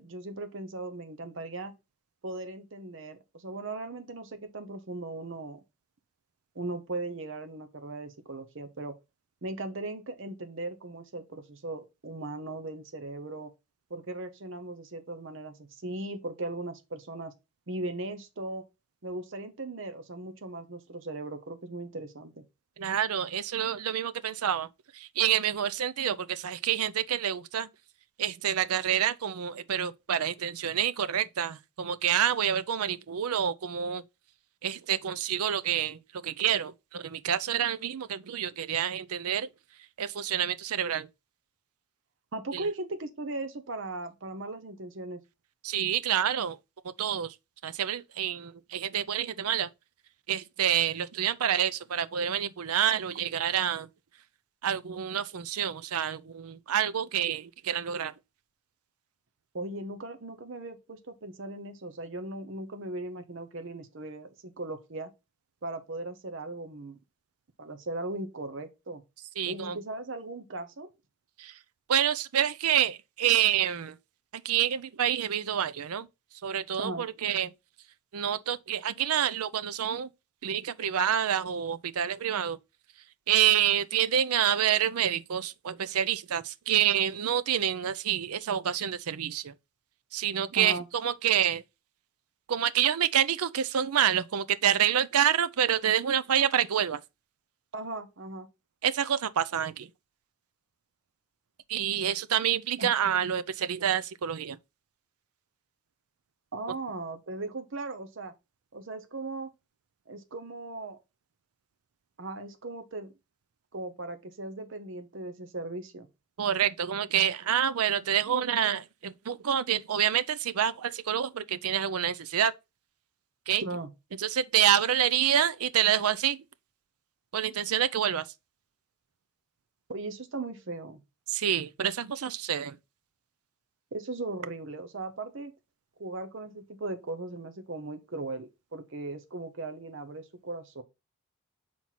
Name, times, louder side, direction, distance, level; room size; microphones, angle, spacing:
voice 1, 0.0-1.7 2.2-5.6 6.5-8.9 9.4-13.5 13.9-17.3 17.7-18.6 19.0-22.4 42.3-45.2 59.5-65.1 65.6-67.0 67.6-69.0 69.5-70.9 76.8-77.0 90.6-90.9 97.7-98.5 102.8-102.9 106.5-108.3 108.7-109.5 110.1-111.0 112.2-113.1 113.7-116.1 123.6-123.9 129.9-131.0 133.9-135.5 136.0-140.8, right 2 dB, 55° right, 0.8 m, -38 dB
voice 2, 22.8-24.7 24.9-27.7 28.2-34.0 34.6-39.5 40.0-41.1 42.5-42.6 45.6-46.6 47.0-47.3 47.6-49.7 50.3-53.9 54.6-58.1 69.4-69.8 71.4-71.5 71.9-74.0 74.3-76.1 76.4-77.5 78.1-80.1 80.4-82.6 83.3-89.5 90.1-91.6 92.5-97.0 98.8-99.9 101.7-104.6 116.4-122.5 123.5-123.6 124.2-126.4 127.3-128.2 131.3-132.8, right 9 dB, 80° right, 0.5 m, -27 dB
5.8 x 4.3 x 4.5 m
head